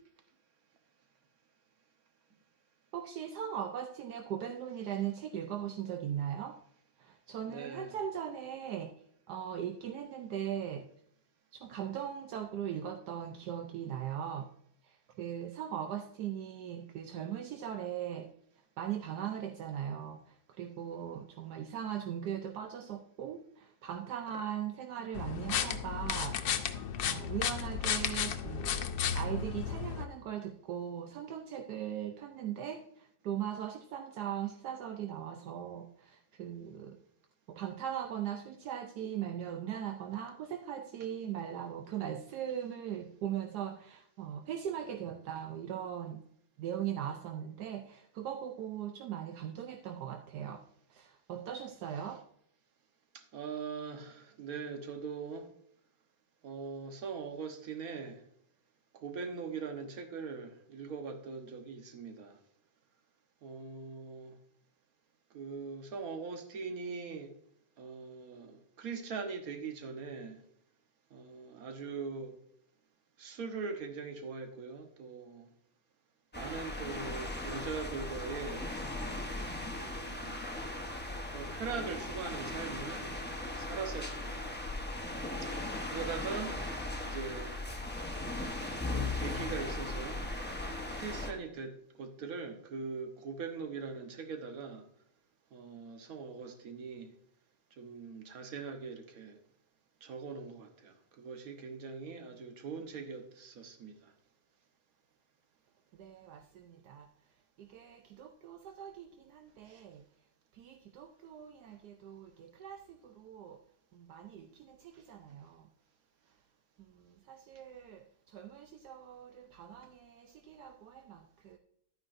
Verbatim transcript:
혹시 성 어거스틴의 고백론이라는 책 읽어보신 적 있나요? 저는 네. 한참 전에 어, 읽긴 했는데 좀 감동적으로 읽었던 기억이 나요. 그 성 어거스틴이 그 젊은 시절에 많이 방황을 했잖아요. 그리고 정말 이상한 종교에도 빠졌었고 방탕한 생활을 많이 하다가 어, 우연하게 그 아이들이 찬양하는 걸 듣고 성경책을 폈는데 로마서 십삼 장 십사 절이 나와서 그 뭐 방탕하거나 술 취하지 말며 음란하거나 호색하지 말라 뭐 그 말씀을 보면서 어, 회심하게 되었다 뭐 이런 내용이 나왔었는데 그거 보고 좀 많이 감동했던 것 같아요. 어떠셨어요? 아, 네, 저도 어, 성 어거스틴의 고백록이라는 책을 읽어봤던 적이 있습니다. 어, 그 성 어거스틴이 어, 크리스찬이 되기 전에 어, 아주 술을 굉장히 좋아했고요. 또 많은 또 여자들과의 어, 쾌락을 추구하는 삶을 살았었습니다. 그러다가 이제 계기가 있어서 크리스찬이 된 것들을 그 고백록이라는 책에다가 어, 성 어거스틴이 좀 자세하게 이렇게 적어 놓은 것 같아요. 그것이 굉장히 아주 좋은 책이었었습니다. 네, 맞습니다. 이게 기독교 서적이긴 한데 비기독교인에게도 이게 클래식으로 음, 많이 읽히는 책이잖아요. 음, 사실 젊은 시절은 방황의 시기라고 할 만큼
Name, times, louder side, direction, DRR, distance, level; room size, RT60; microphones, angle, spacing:
voice 1, 2.9-6.6 7.0-10.9 11.5-14.5 14.8-26.8 27.0-37.0 37.5-46.3 46.6-52.2 105.9-113.7 113.9-115.7 116.8-121.6, right 9 dB, 80° right, 4 dB, 1.2 m, -40 dB
voice 2, 7.5-7.9 53.1-55.5 56.4-58.2 58.9-62.4 63.4-64.3 65.3-67.3 67.8-70.4 71.1-72.4 73.2-75.5 76.3-78.7 79.7-80.4 81.3-84.4 85.5-85.6 85.9-86.6 87.0-87.5 88.7-90.2 90.9-94.8 95.5-97.1 97.7-99.4 100.0-104.1 109.7-109.8, right 5 dB, 65° right, 6 dB, 1.5 m, -41 dB
sound 1, 25.1-30.0, left 8 dB, 80° left, 1.3 m, -34 dB
sound 2, 76.3-91.3, left 2 dB, 10° left, 0.6 m, -38 dB
12.0 x 9.3 x 2.6 m, 0.70 s
omnidirectional pair, 1.7 m